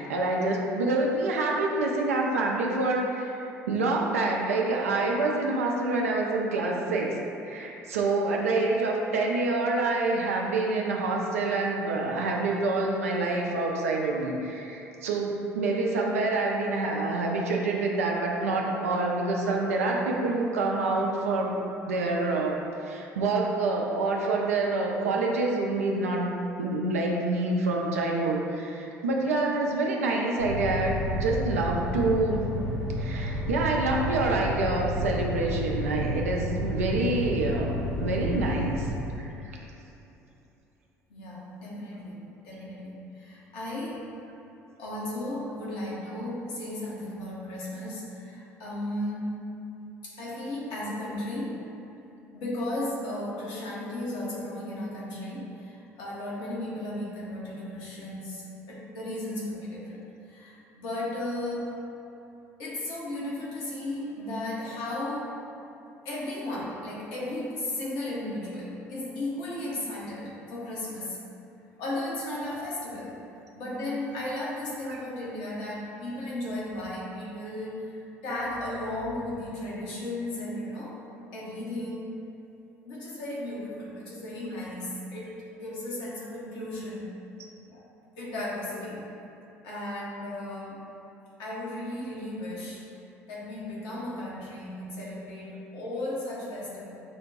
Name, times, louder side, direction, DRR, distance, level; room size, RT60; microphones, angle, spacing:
voice 1, 0.0-7.2 7.4-21.6 21.9-22.6 22.8-26.3 26.6-32.5 33.0-38.9 39.2-39.6 74.9-75.0, right 2 dB, 75° right, -1 dB, 0.4 m, -27 dB
sound 1, 30.4-38.9, equal, 90° left, 0.8 m, -31 dB
voice 2, 41.1-44.1 44.8-49.4 50.0-51.6 52.3-61.7 62.6-65.4 66.0-71.2 71.8-73.2 73.5-81.0 81.3-82.1 82.8-87.1 87.7-87.8 88.2-89.1 89.6-90.8 91.4-92.8 93.3-96.9, left 1 dB, 60° left, -6 dB, 1.0 m, -35 dB
6.1 x 2.2 x 2.6 m, 2.9 s
figure-of-eight pair, 55°, 8 cm